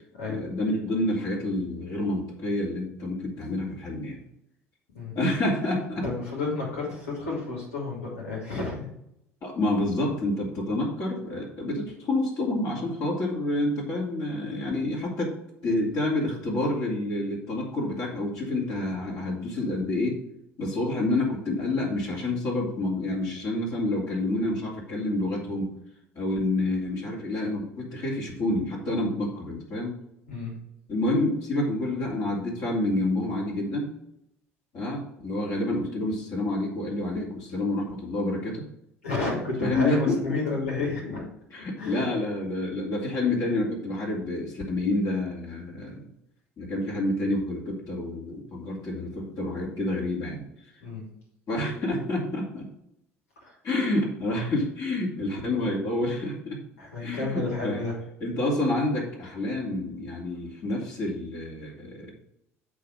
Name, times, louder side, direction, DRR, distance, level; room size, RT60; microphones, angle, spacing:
voice 1, 0.3-4.2 5.1-6.0 8.5-8.7 9.4-15.3 15.6-20.2 20.6-25.7 26.1-29.9 30.9-33.9 34.7-38.6 39.6-40.4 41.5-46.0 46.6-50.4 51.5-52.7 53.6-56.6 57.0-57.8 58.2-62.1, left 2 dB, 50° left, -4 dB, 2.8 m, -28 dB
voice 2, 6.0-8.9 30.3-30.6 39.0-41.2 41.6-42.1 50.8-51.1 53.4-53.5 56.8-57.9, left 3 dB, 85° left, -4 dB, 2.9 m, -31 dB
8.3 x 3.7 x 6.5 m, 0.78 s
hypercardioid pair, 65°, 8 cm